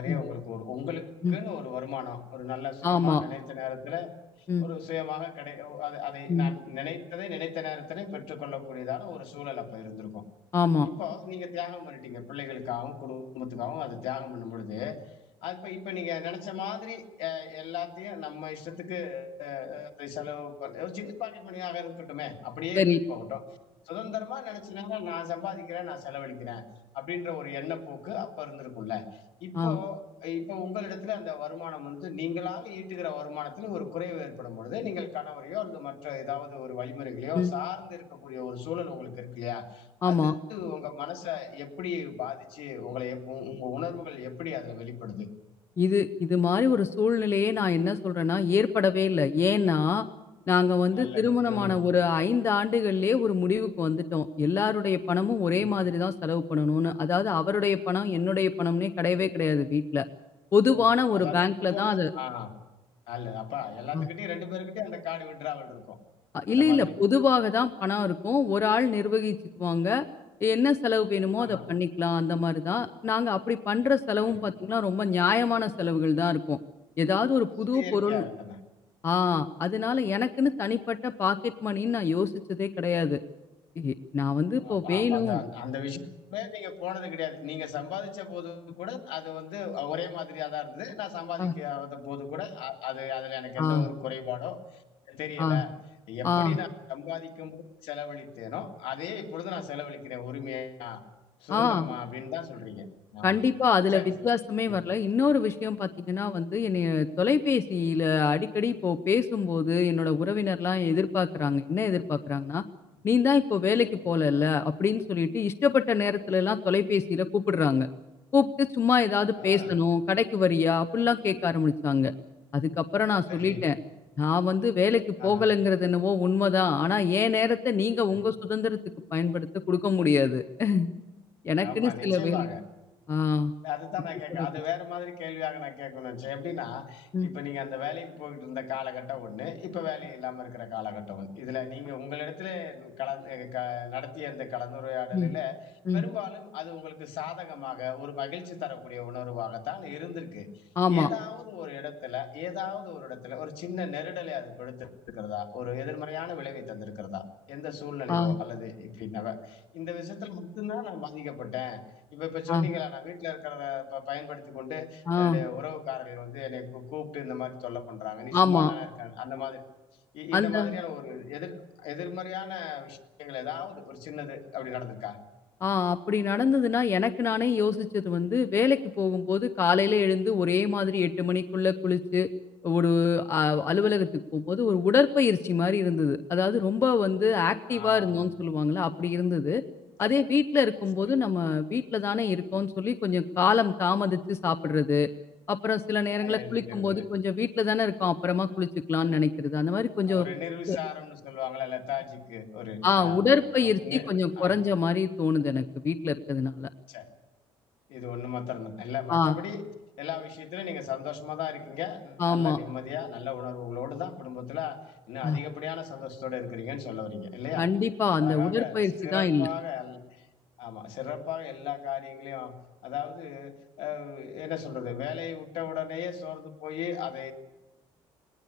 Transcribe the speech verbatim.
நிறைய ம். உங்களுக்கு ஒரு ம். உங்களுக்குன்னு ஒரு வருமானம், ஒரு நல்ல சுயமா ஆமா. நினைத்த நேரத்தில ம். ஒரு சுயமாக கிடை அது அதை ம். நான் நினைத்ததை நினைத்த நேரத்திலே பெற்றுக்கொள்ளக்கூடியதான ஒரு சூழல் அப்ப இருந்திருக்கும். ஆமா. இப்போ நீங்க தியாகம் பண்ணிட்டீங்க. பிள்ளைகளுக்காகவும், குடும்பத்துக்காகவும் அத தியாகம் பண்ணும் பொழுது, அப்ப இப்ப நீங்க நெனச்ச மாதிரி அ எல்லாத்தையும் நம்ம இஷ்டத்துக்கு அ அ செலவு பண் ஒரு சின்ன பாக்கெட் மணியாக இருக்கட்டுமே, அப்படியே சரி. இருந்துட்டு போகட்டும். சுதந்திரமா நெனச்சீங்கன்னா, நான் சம்பாதிக்கிறேன், நான் செலவழிக்கிறேன். அப்படின்ற ஒரு எண்ணப்போக்கு அப்ப இருந்திருக்கும்ல. இப்போ ஆ. இப்போ உங்களிடத்துல அந்த வருமானம் வந்து நீங்களாக ஈட்டுகிற வருமானத்துல ஒரு குறைவு ஏற்படும் பொழுது, நீங்கள் கணவரையோ அல்லது மற்ற ஏதாவது ஒரு வழிமுறைகளையோ ம். சார்ந்து இருக்கக்கூடிய ஒரு சூழல் உங்களுக்கு இருக்கு இல்லையா? அது ஆமா. உங்க மனச எப்படி பாதிச்சு, உங்கள எப் உ உங்க உணர்வுகள் எப்படி அதுல வெளிப்படுது? இது இது மாரி ஒரு சூழ்நிலையே நான் என்ன சொல்றேன்னா, ஏற்படவே இல்ல. ஏன்னா, நாங்க வந்து நல்லது. திருமணமான ம். ஒரு ஐந்து ஆண்டுகள்லயே ஒரு முடிவுக்கு வந்துட்டோம். எல்லாருடைய பணமும் ஒரே மாதிரி தான் செலவு பண்ணணும்னு. அதாவது அவருடைய பணம், என்னுடைய பணம்னே கிடையவே கிடையாது வீட்ல. பொதுவான ஒரு அதாவது பேங்க்ல தான் குடும்பம் அது ஆ நல்லது. அப்ப அ. எல்லாத்துக்கிட்டயும் ரெண்டு பேர்கிட்டயும் அந்த கார்டு வித்டிராவல் இருக்கும். அ இல்ல, அந்த இல்ல. மாதிரி. பொதுவாக தான் பணம் இருக்கும். ஒரு ஆள் நிர்வகிச்சுக்குவாங்க. என்ன செலவு வேணுமோ அத ஆஹா. பண்ணிக்கலாம். அந்த மாரி தான். நாங்க அப்படி பண்ற செலவும் பார்த்தீங்கன்னா, ரொம்ப நியாயமான செலவுகள் தான் இருக்கும். ஏதாவது ஒரு புது பொருள் இயற்கையானது தானே. ஆ அதனால எனக்குன்னு தனிப்பட்ட பாக்கெட் மணின்னு நான் யோசிச்சதே கிடையாது. எ நான் வந்து இப்போ ஆமா. அந்த வேணும் அந்த விஷயத்துக்குமே நீங்க போனது கிடையாது. நீங்க சம்பாதிச்ச போது கூட அது வந்து ஒரே மாதிரியா தான் இருந்தது. நான் ஆ, சம்பாதிக்காத போது கூட அ அது அதுல எனக்கு ஆ, எந்த ஒரு குறைபாடோ ஆ, தெரியல. ஆ, எப்படி நான் சம்பாதிக்கும்போது செலவழித்தேனோ, அதே இப்பொழுது நான் செலவழிக்கிறேன் உரிமையா, ஆ. சுதந்திரமா அப்படின்னு தான் சொல்றீங்க. ஆஹா. கண்டிப்பா. அதுல சரி, சரி. வித்தியாசமே ம். வரல. இன்னொரு விஷயம் பார்த்தீங்கன்னா வந்து, என்னைய தொலைபேசியில அடிக்கடி இப்போ பேசும்போது, என்னோட உறவினர்லாம் எதிர்பார்க்குறாங்க. என்ன எதிர்பார்க்குறாங்கன்னா, "நீ தான் இப்போ வேலைக்கு போலல்ல" அப்படின்னு சொல்லிட்டு இஷ்டப்பட்ட நேரத்துலலாம் தொலைபேசியில கூப்பிடுறாங்க. கூப்ட்டு சும்மா ஏதாவது ஆ. பேசணும், "கடைக்கு வரியா?" அப்படிலாம் கேட்க ஆரம்பிச்சாங்க. அதுக்கப்புறம் நான் சரி. சொல்லிட்டேன், "நான் வந்து வேலைக்கு ஆஹா. போகலங்கிறது என்னவோ உண்மதான். ஆனா என் நேரத்த நீங்க சரி. உங்க சுதந்திரத்துக்கு பயன்படுத்த குடுக்க முடியாது. ஆமா, எனக்குன்னு சில வேலை" நிச்சயமாக. ஆ. அதுதான் நான் அப்படி கேட்கிறேன். அது சொல்லிட்டேன். வேற மாதிரி கேள்வியாக நான் கேட்கணும்னு நெனச்சேன். எப்படின்னா, ம். இப்ப நீங்க அந்த வேலைக்கு போயிட்டு இருந்த காலகட்டம் ஒண்ணு. இப்ப வேலை இல்லாம இருக்கிற காலகட்டம் ஒண்ணு. இதுல நீங்க உங்களிடத்திலே கலந்து க நடத்திய அந்த ம். கலந்துரையாடலில ம். பெரும்பாலும் அது உங்களுக்கு சாதகமாக, ஒரு மகிழ்ச்சி தரக்கூடிய உணர்வாகத்தான் இருந்திருக்கு. ஆமா. ஏதாவது ஒரு இடத்துல ஏதாவது ஒரு இடத்துல ஒரு சின்ன நெருடலை அது கொடுத்திருக்கிறதா? ஒரு எதிர்மறையான விளைவை தந்திருக்கிறதா? எந்த ஆ. சூழ்நிலையோ அல்லது இப்படி நப இந்த விஷயத்துல மட்டும் தான் நான் பாதிக்கப்பட்டேன். இப்ப இப்ப ஆ. சொன்னீங்களா, நான் வீட்ல இருக்கிறத ப பயன்படுத்திக் கொண்டு ஆ. என்னுடைய உறவுக்காரர்கள் வந்து என்னை கூ கூப்பிட்டு இந்த மாரி தொல்ல பண்றாங்க. நீ சும்மா ஆமா. தானே இருக்க. அந்த மாதிரி இ இந்த அந்த மாதிரியான ஒரு எதிர் எதிர்மறையான விஷயங்கள் ஏதாவது ஒரு சின்னது அப்படி நடந்திருக்கா? ஆ அப்படி நடந்ததுன்னா, எனக்கு நானே யோசிச்சது வந்து, வேலைக்கு போகும்போது காலையில எழுந்து ஒரே மாதிரி எட்டு மணிக்குள்ள குளிச்சு, ஒரு அ அலுவலகத்துக்கு போம்போது ஒரு உடற்பயிற்சி மாரி இருந்தது. அதாவது ரொம்ப வந்து ஆ ஆக்டிவா இருந்தோம்னு சொல்லுவாங்கல்ல, அப்படி இருந்தது. அதே சரி, வீட்ல இருக்கும்போது, சரி. நம்ம வீட்ல தானே இருக்கோம்னு சொல்லி கொஞ்சம் காலம் தாமதிச்சு சாப்பிடுறது. அப்புறம் சில நேரங்கள்ல குளிக்கும்போது எழுந்திருக்கிறது. கொஞ்சம் வீட்ல தானே இருக்கோம், அப்புறமா குளிச்சுக்கலாம்னு நெனைக்கிறது. அந்த மாரி கொஞ்சம் ஒரு நிர்விசாரம்னு சொல்லுவாங்கல்ல, லெதார்ஜிக்கு ஒரு ஆ ஆ உடற்பயிற்சி நி கொஞ்சம் ஆ குறைஞ்ச மாரி தோணுது எனக்கு, வீட்ல இருக்கிறதுனால. சரி. இது ஒண்ணு மாத்திரம் தான். இல்ல ஆ, மற்றபடி எல்லா விஷயத்திலும் நீங்க சந்தோஷமா தான் இருக்கீங்க. நல்ல ஆமா. நிம்மதியா, நல்ல உணர்வுகளோடு தான் குடும்பத்தில இன்னும் ஆ. அதிகப்படியான சந்தோஷத்தோட இருக்கிறீங்கன்னு சொல்ல வர்றீங்க. இல்லையா? கண்டிப்பா. அந்த அழகாக, உடற்பயிற்சி தான் இல்ல. சிறப்பாக எல் ஆமா. சிறப்பாக எல்லா காரியங்களையும் அதாவது அ என்ன சொல்றது? வேலையை விட்ட உடனேயே சோர்ந்து போயி அதை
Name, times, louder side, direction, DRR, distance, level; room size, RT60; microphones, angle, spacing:
voice 1, 0.0-4.1 4.6-10.2 10.8-15.0 15.4-23.4 23.9-26.6 26.9-29.0 29.4-45.3 50.9-51.8 55.5-55.7 60.7-60.8 61.1-62.5 63.1-66.0 66.5-66.9 71.4-71.7 74.3-74.4 77.7-78.6 84.6-86.0 86.3-94.8 95.1-95.7 96.1-101.0 101.4-102.9 103.1-103.4 103.9-104.1 104.7-104.8 119.4-119.8 123.3-123.6 125.2-125.5 128.1-128.3 131.6-132.6 133.6-145.6 145.9-150.5 150.9-161.8 162.1-169.6 170.1-175.2 187.7-188.3 190.0-190.1 190.7-191.1 196.2-197.1 200.1-204.6 206.9-207.1 207.9-209.6 210.0-214.8 215.1-217.7 218.2-220.0 220.6-222.6 222.8-227.3, left 9 dB, 80° left, 4 dB, 2.2 m, -36 dB
voice 2, 2.8-3.2 4.5-4.7 6.3-6.5 10.5-10.9 22.7-23.0 29.5-29.8 37.3-37.5 40.0-40.3 45.8-50.1 50.5-60.1 60.5-62.1 63.9-64.1 66.3-70.0 70.4-76.6 77.0-78.2 79.0-83.2 83.8-85.4 91.4-91.5 93.6-93.9 95.4-95.6 96.2-96.6 101.5-101.9 103.2-112.6 113.0-117.9 118.3-122.1 122.5-123.8 124.2-128.8 129.1-130.9 131.4-132.5 133.1-133.5 137.1-137.3 145.1-145.3 145.9-146.0 150.8-151.1 158.1-158.4 162.5-162.7 165.1-165.4 168.3-168.7 170.3-170.8 175.6-182.3 182.6-189.6 190.0-195.1 195.5-200.3 200.7-200.8 202.8-206.7 209.1-209.3 212.2-212.6 215.2-215.4 217.6-219.5, left 6 dB, 30° left, 8 dB, 0.7 m, -25 dB
19.0 x 18.5 x 8.4 m, 1.1 s
cardioid pair, 160°, 9 cm